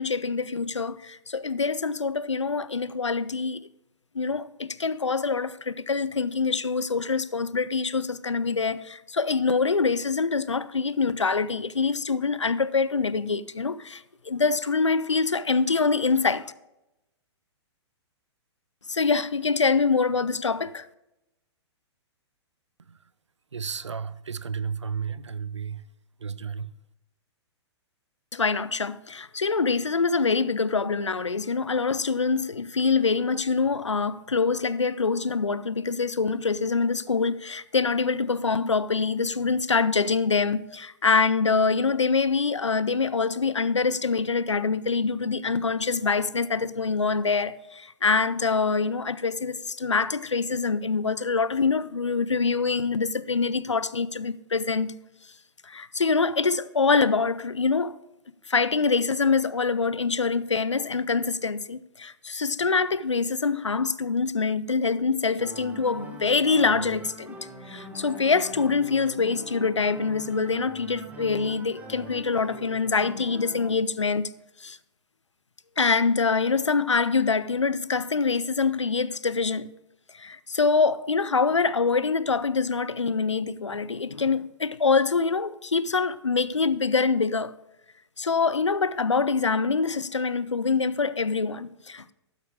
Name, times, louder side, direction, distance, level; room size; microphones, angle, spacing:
voice 1, 0.0-3.7 4.1-16.5 18.9-20.9 28.3-54.9 55.6-58.0 58.5-67.4 67.6-74.3 74.6-74.8 75.8-79.7 80.1-87.5 88.2-92.1, left 4 dB, 85° left, 0.6 m, -25 dB
voice 2, 23.5-25.8 26.2-26.7, right 6 dB, 80° right, 0.6 m, -33 dB
sound 1, 65.4-73.7, equal, 10° right, 1.7 m, -43 dB
12.0 x 9.8 x 3.6 m
figure-of-eight pair, 110°, 15 cm